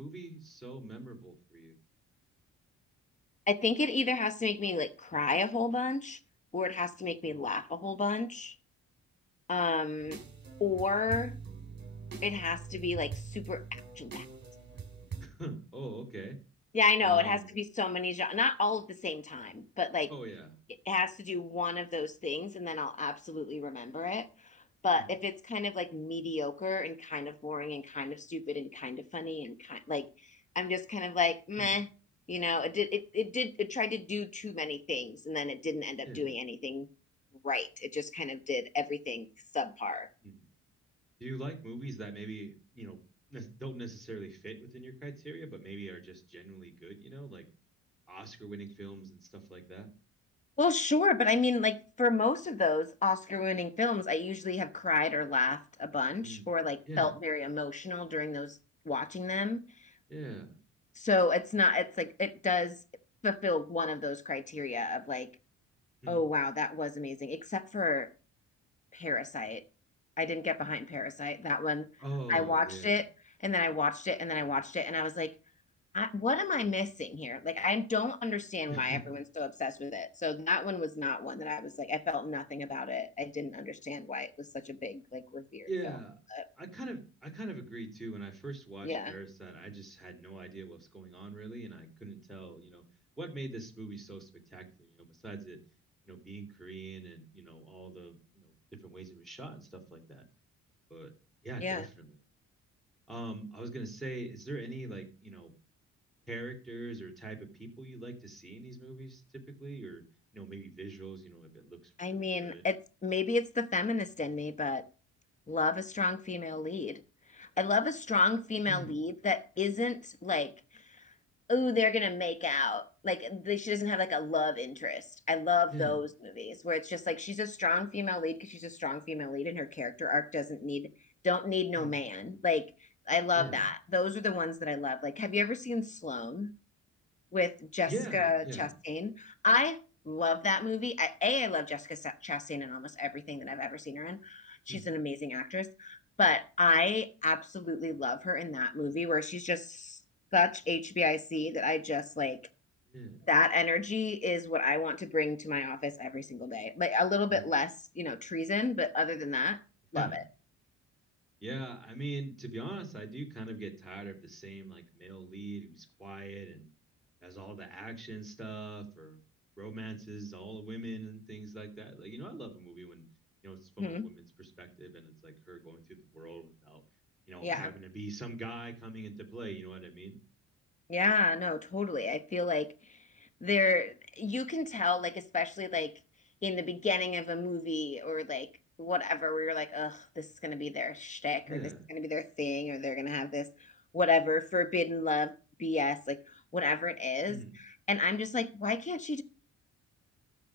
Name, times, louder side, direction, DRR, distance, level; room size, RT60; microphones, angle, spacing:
voice 1, 0.0-1.7 7.3-7.4 15.2-16.4 17.0-17.5 20.1-20.5 24.9-25.1 31.6-31.7 36.0-36.3 40.2-40.4 41.2-43.0 43.3-47.4 48.1-49.9 56.2-56.5 56.9-57.1 60.1-60.6 66.0-66.2 72.0-73.0 78.7-79.2 85.7-86.1 86.6-92.8 93.2-95.6 96.0-98.5 98.8-100.2 100.9-101.1 101.4-102.2 103.1-105.5 106.3-109.2 109.6-110.0 110.3-112.6 118.7-119.0 125.7-126.0 131.7-132.0 133.3-133.7 137.9-138.7 144.7-144.9 152.9-153.2 157.3-157.5 159.9-160.2 161.4-166.7 167.2-169.2 169.6-173.0 173.4-176.8 177.3-180.2 191.5-191.8 197.3-197.5, right 2 dB, ahead, 6 dB, 3.4 m, -43 dB
voice 2, 3.5-6.2 6.5-8.5 9.5-10.2 10.6-11.3 12.2-14.3 16.7-20.1 20.9-24.3 24.8-30.0 30.5-31.9 32.3-36.9 37.4-39.3 39.5-40.1 50.6-58.6 58.8-59.6 61.0-62.8 63.2-65.3 66.1-68.1 68.9-69.6 70.2-71.9 72.3-73.1 73.4-75.3 75.9-85.7 86.3-86.4 88.8-89.2 101.6-101.9 112.0-112.8 113.0-114.8 115.5-117.0 117.3-120.5 121.5-126.1 126.4-130.9 131.2-132.6 133.1-136.5 137.3-139.8 140.1-150.0 150.3-152.4 153.3-159.6 159.9-160.2 173.8-174.1 177.4-177.7 180.9-182.7 183.4-185.9 186.4-188.5 188.8-195.3 195.6-199.2, left 4 dB, 25° left, 15 dB, 1.0 m, -31 dB
sound 1, 10.0-15.3, right 5 dB, 35° right, 3.1 m, -43 dB
13.0 x 6.7 x 5.2 m, 0.35 s
cardioid pair, 90°, 30 cm